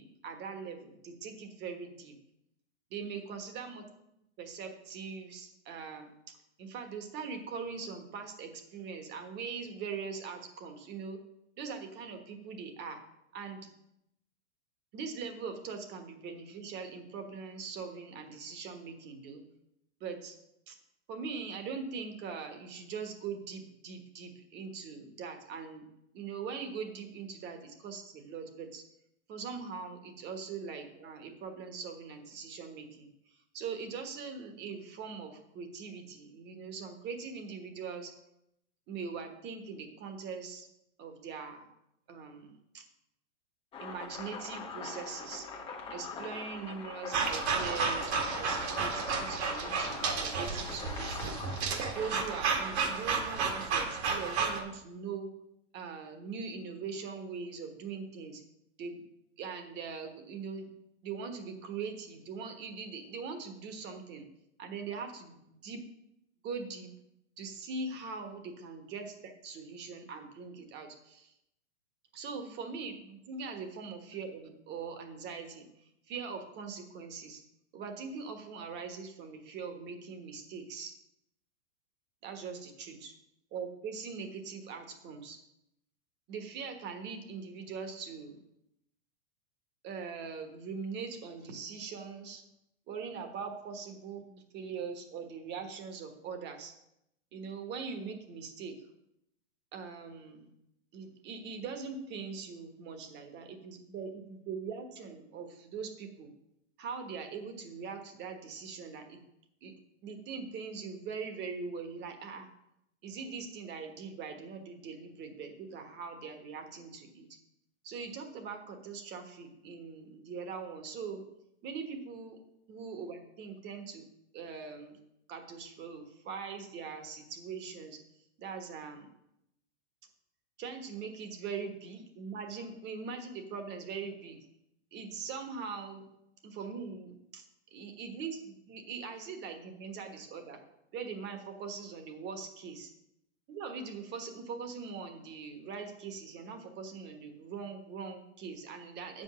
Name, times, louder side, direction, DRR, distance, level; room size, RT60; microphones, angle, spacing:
voice 1, 0.0-2.1 2.9-3.8 4.4-6.1 6.6-11.2 11.6-13.0 13.3-13.7 14.9-19.4 20.0-20.4 20.7-20.8 21.1-25.9 26.1-28.8 29.3-33.1 33.5-38.1 38.9-40.7 41.0-41.7 42.1-42.8 43.8-45.5 45.9-51.4 51.9-55.3 55.7-58.4 58.8-59.0 59.4-60.7 61.0-64.2 64.6-65.8 66.4-66.9 67.4-71.3 72.1-75.7 76.1-77.4 77.7-80.9 82.2-83.1 83.5-85.4 86.3-88.4 89.8-92.4 92.9-96.7 97.3-98.7 99.7-100.5 100.9-106.3 106.8-109.2 109.6-109.7 110.0-112.5 113.0-117.3 117.8-121.2 121.6-122.4 122.7-124.0 124.3-125.0 125.3-128.0 128.4-129.1 130.6-134.5 134.9-136.1 136.4-137.4 137.7-140.6 140.9-142.9 143.5-149.2, right 5 dB, 30° right, 6 dB, 1.4 m, -41 dB
sound 1, 43.7-52.3, left 4 dB, 15° left, 0.9 m, -42 dB
sound 2, 47.1-54.6, right 5 dB, 60° right, 2.1 m, -32 dB
7.8 x 5.4 x 6.1 m, 0.80 s
hypercardioid pair, 135°, 37 cm